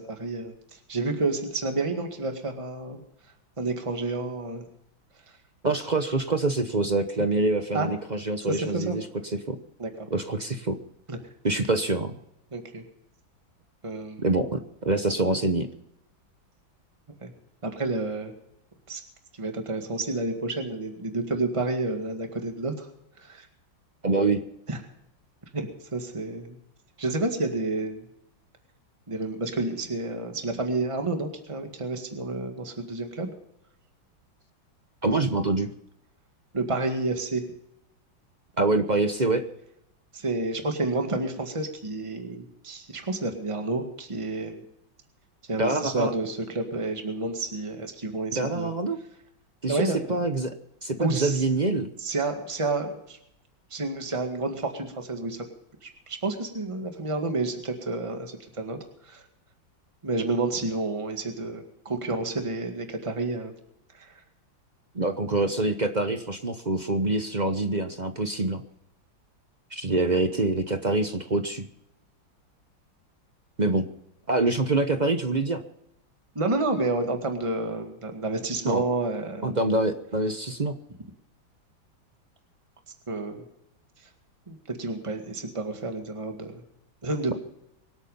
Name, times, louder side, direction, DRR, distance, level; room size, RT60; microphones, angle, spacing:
voice 1, 0.0-3.0 3.6-4.7 7.7-7.9 8.5-9.0 9.8-10.1 11.1-11.2 12.5-12.8 13.8-14.2 17.2-17.3 17.6-18.3 18.9-19.0 19.4-22.9 23.2-23.5 24.7-24.8 25.5-26.6 27.0-28.0 29.1-33.3 36.5-37.4 40.1-44.6 45.5-48.7 49.7-50.0 51.0-51.4 52.0-53.2 53.7-55.4 55.8-58.8 59.0-59.2 60.0-63.5 63.9-64.1 76.4-79.6 83.1-83.4 84.5-86.6 87.0-87.3, right 2 dB, 15° right, 4 dB, 1.8 m, -30 dB
voice 2, 5.6-9.1 9.3-9.6 10.1-10.8 11.4-12.2 14.2-15.7 24.0-24.4 35.0-35.7 38.6-39.4 45.6-46.1 48.3-49.0 49.6-50.5 50.8-51.9 64.9-68.6 69.7-71.7 73.6-73.9 74.3-75.6 78.6-78.8 79.4-80.8, right 2 dB, 35° right, 7 dB, 0.7 m, -25 dB
24.5 x 8.4 x 5.5 m, 0.78 s
omnidirectional pair, 2.2 m